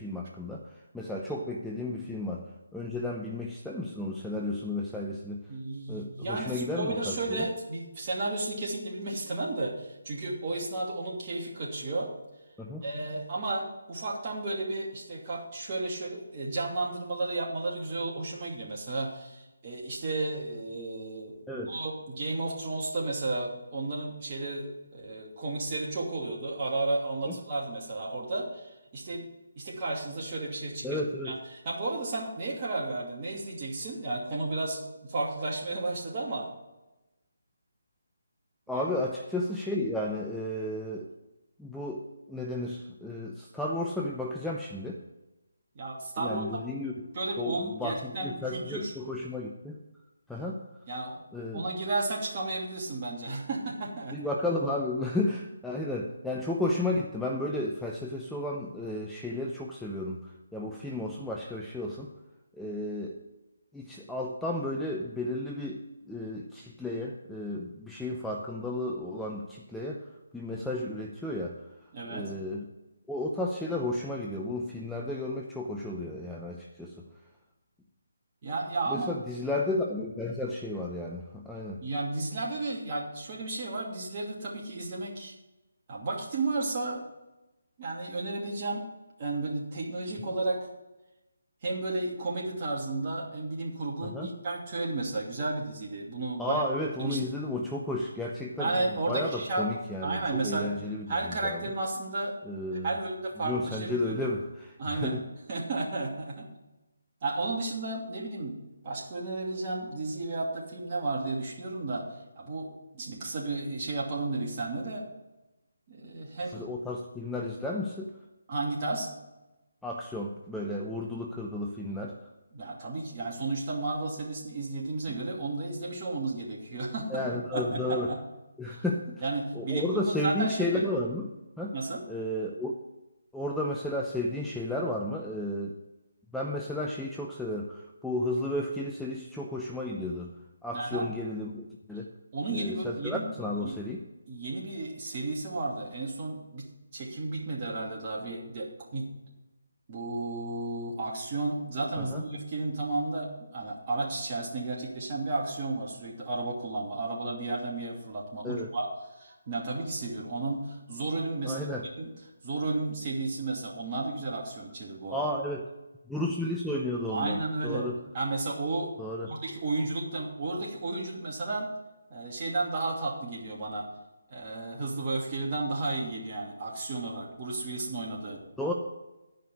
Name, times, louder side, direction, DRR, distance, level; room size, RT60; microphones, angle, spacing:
voice 1, 0.0-2.5 2.7-5.4 5.9-7.5 12.6-12.8 21.5-21.7 27.3-27.4 30.8-31.4 38.7-41.1 41.6-45.0 46.2-47.1 47.4-49.8 50.3-50.6 51.3-51.7 54.1-62.1 62.5-63.2 63.7-71.6 72.1-72.7 73.1-77.0 78.9-81.8 90.2-90.3 94.0-94.3 96.4-101.7 102.4-102.9 103.4-105.2 116.5-118.1 119.8-122.2 125.1-125.2 127.1-128.1 128.6-129.2 129.5-131.7 132.1-132.7 133.3-135.8 136.3-140.4 140.6-142.1 142.5-144.0 152.0-152.2 158.4-158.7 161.4-161.9 165.1-165.7 166.1-168.0 169.0-169.3 178.6-178.7, left 1 dB, 5° left, -2 dB, 0.6 m, -33 dB
voice 2, 5.5-12.1 12.8-29.3 29.6-31.0 31.2-31.3 31.6-36.5 38.7-38.8 45.7-46.6 47.1-48.9 50.9-51.2 51.5-54.2 71.9-72.3 78.4-79.1 81.8-85.3 85.9-87.0 87.8-88.9 89.2-90.7 91.6-96.6 97.0-97.2 98.6-99.7 100.0-100.7 101.1-102.4 102.8-104.3 104.8-105.2 105.5-106.5 107.2-108.6 108.8-112.1 112.4-115.0 115.9-116.6 118.5-119.1 122.5-127.2 127.5-128.2 128.7-128.8 129.2-130.9 131.7-132.0 140.7-141.1 142.3-143.7 144.3-149.1 149.9-158.9 159.2-161.7 162.0-162.1 162.4-165.3 167.1-167.9 168.1-168.9 169.2-171.7 172.1-173.9 174.3-178.4, right 2 dB, 35° right, -3 dB, 2.7 m, -33 dB
11.5 x 5.2 x 8.3 m, 1.0 s
figure-of-eight pair, 155°, 0 cm